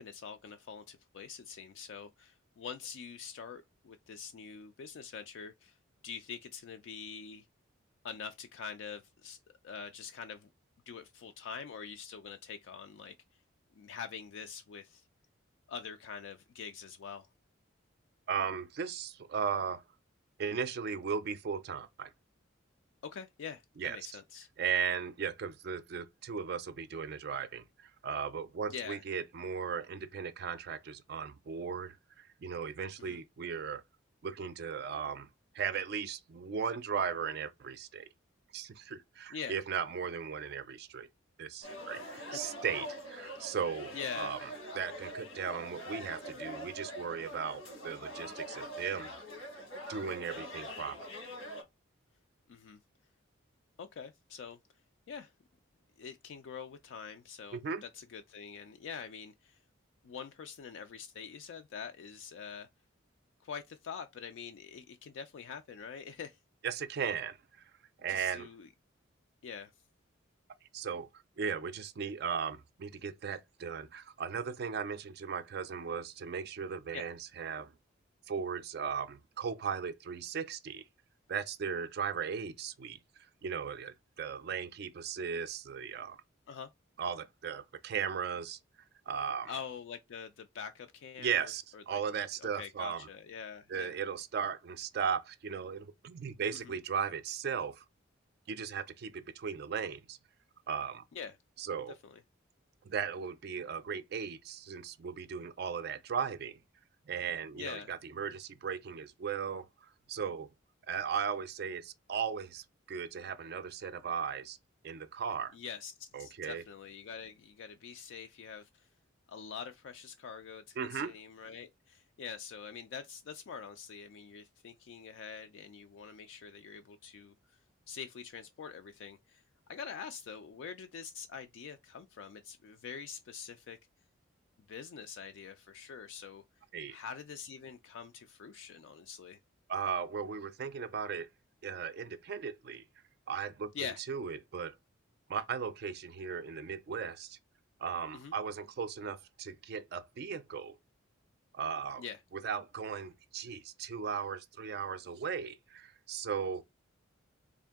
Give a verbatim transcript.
and it's all going to fall into place, it seems. So once you start with this new business venture, do you think it's going to be enough to kind of uh, just kind of do it full time, or are you still going to take on like having this with other kind of gigs as well? Um, this uh, initially will be full time. Okay, yeah, that makes Yes, sense. and yeah, because the the two of us will be doing the driving. Uh, but once we Yeah. get more independent contractors on board, you know, Hmm. eventually we're looking to um, have at least one driver in every state, Yeah. if not more than one in every straight this right, state. So Yeah. um, that can cut down on what we have to do. We just worry about the logistics of them doing everything properly. Hmm. Okay. So, yeah, it can grow with time, so Hmm. that's a good thing. And yeah, I mean, one person in every state, you said, that is uh, quite the thought, but I mean, it, it can definitely happen, right? Yes, it can. Just And to, yeah. so yeah, we just need um need to get that done. Another thing I mentioned to my cousin was to make sure the Yeah. vans have Ford's um Copilot three sixty. That's their driver aid suite. You know, the, the lane keep assist, the um, Uh-huh. all the, the the cameras. Um, Oh, like the the backup cam yes, or all like, of that stuff. okay, Um, gotcha. Yeah, uh, yeah. it'll start and stop. You know, it'll basically Hmm. drive itself. You just have to keep it between the lanes. Um, Yeah, so definitely. that would be a great aid since we'll be doing all of that driving. And, you know, you Yeah. got the emergency braking as well. So I, I always say it's always good to have another set of eyes in the car. Yes, Okay. definitely. You gotta you gotta be safe. You have a lot of precious cargo, it's gonna Hmm. seem, right? Yeah, so I mean that's that's smart, honestly. I mean, you're thinking ahead and you want to make sure that you're able to safely transport everything. I gotta ask though, where did this idea come from? It's a very specific business idea for sure. So Hey, how did this even come to fruition, honestly? uh, well, we were thinking about it uh, independently. I looked Yeah. into it, but my location here in the Midwest, um, Hmm. I wasn't close enough to get a vehicle uh, Yeah. without going, geez, two hours, three hours away. So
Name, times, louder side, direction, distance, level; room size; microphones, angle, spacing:
voice 1, 0.0-5.8 6.0-7.5 8.0-9.4 9.6-10.5 10.9-13.2 13.8-15.1 15.7-17.3 23.0-24.5 28.7-29.0 33.0-33.2 39.3-39.6 41.9-42.4 43.9-44.4 52.5-52.8 53.8-54.6 55.1-55.3 56.0-59.6 60.0-62.7 63.4-66.4 68.1-68.7 69.4-69.7 76.9-77.1 86.5-86.7 89.4-92.0 92.4-94.0 96.5-96.7 101.1-101.4 102.0-102.2 107.5-107.9 115.5-118.9 119.3-127.3 127.9-129.4 129.7-133.8 134.7-136.4 136.9-139.4 143.7-144.0 148.1-148.4 152.0-152.2, left 6 dB, 65° left, 0.3 m, -45 dB
voice 2, 18.3-19.8 20.4-22.1 23.8-24.0 24.6-33.8 34.2-35.3 35.5-38.1 38.5-41.1 41.4-44.5 44.7-49.1 49.9-51.0 57.5-57.8 66.6-67.4 68.0-68.5 70.7-71.1 71.4-77.7 78.3-80.8 81.3-83.0 83.4-86.2 87.0-88.6 89.1-89.5 91.2-93.1 93.7-97.8 98.5-100.2 100.7-101.0 101.6-102.0 102.9-106.6 107.1-109.7 110.1-110.5 110.9-114.6 114.8-115.6 116.1-116.6 120.8-121.2 136.7-137.0 139.7-141.3 141.6-142.8 143.3-143.7 144.1-144.7 145.3-147.4 147.8-150.8 151.5-152.0 152.3-156.6, right 6 dB, 50° right, 0.3 m, -37 dB
sound 1, 41.6-51.6, equal, 90° left, 1.3 m, -44 dB
3.6 x 2.5 x 3.5 m
head